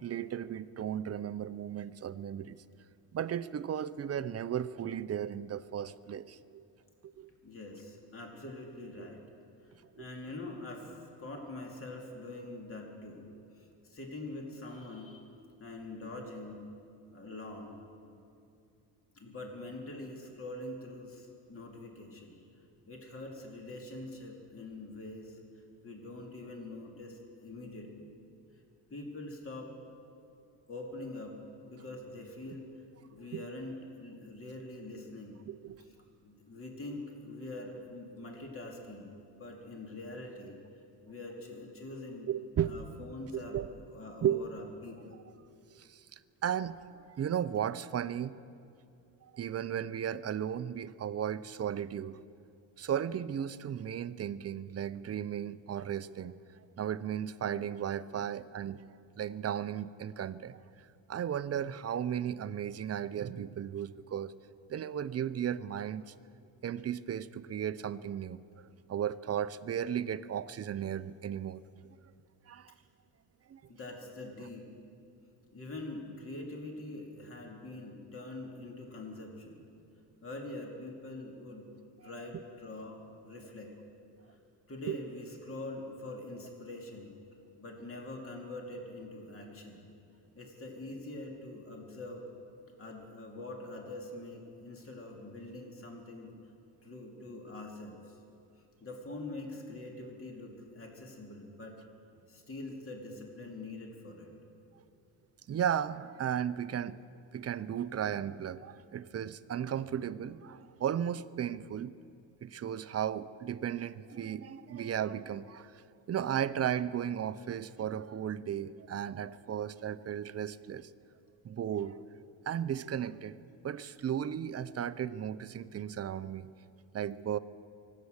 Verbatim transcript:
Later, we don't remember moments or memories. But it's because we were never fully there in the first place. Yes, absolutely right. And you know, I've caught myself doing that too. Sitting with someone and dodging along, but mentally scrolling through s- notification. It hurts relationship in ways we don't even notice immediately. People stop opening up because they feel we aren't l- really listening. We think we are multitasking, but in reality, we are choo- choosing our phones up uh, over our people. And you know what's funny? Even when we are alone, we avoid solitude. Solitude used to mean thinking, like dreaming or resting. Now it means finding Wi Fi and like downing in content. I wonder how many amazing ideas people lose because they never give their minds empty space to create something new. Our thoughts barely get oxygen air anymore. That's the deep. Even creativity had been turned into consumption. Earlier, people would write, draw, reflect. Today, we scroll for inspiration but never convert it into action. It's the easier to observe oth- uh, what others make instead of building something true to ourselves. The phone makes creativity look accessible but steals the discipline needed for it. Yeah, and we can we can do try unplug. It feels uncomfortable, almost painful. It shows how dependent we we have become. You know, I tried going office for a whole day, and at first I felt restless, bored, and disconnected. But slowly I started noticing things around me, like birds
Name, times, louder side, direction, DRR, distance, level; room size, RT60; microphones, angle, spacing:
voice 1, 0.0-2.6 3.1-6.6 7.2-7.3 9.0-9.1 10.0-10.1 33.3-33.4 35.5-35.8 42.3-42.7 43.5-43.7 44.2-44.4 45.8-46.8 47.1-48.3 49.2-52.2 52.8-56.4 56.8-58.9 59.2-60.6 61.1-64.3 64.7-66.1 66.6-68.4 68.9-71.6 72.5-72.7 73.5-73.6 84.9-85.0 105.5-107.0 107.3-111.9 112.4-120.9 121.4-122.0 122.5-123.4 123.6-126.5 126.9-127.4, right 9 dB, 35° right, 15 dB, 0.5 m, -35 dB
voice 2, 7.4-9.2 9.6-13.3 13.5-15.3 15.6-16.6 17.1-17.8 19.1-22.4 22.9-28.1 28.9-29.7 30.7-32.8 33.1-35.4 35.8-40.6 41.0-42.3 42.7-45.2 58.2-58.3 73.7-74.7 75.5-79.6 80.2-83.7 84.3-84.4 84.7-87.1 87.6-89.9 90.3-92.3 92.8-96.3 96.8-98.2 98.8-101.8 102.3-104.3, left 2 dB, 30° left, 0 dB, 2.5 m, -44 dB
24.5 x 8.5 x 6.5 m, 2.5 s
cardioid pair, 95°, 45 cm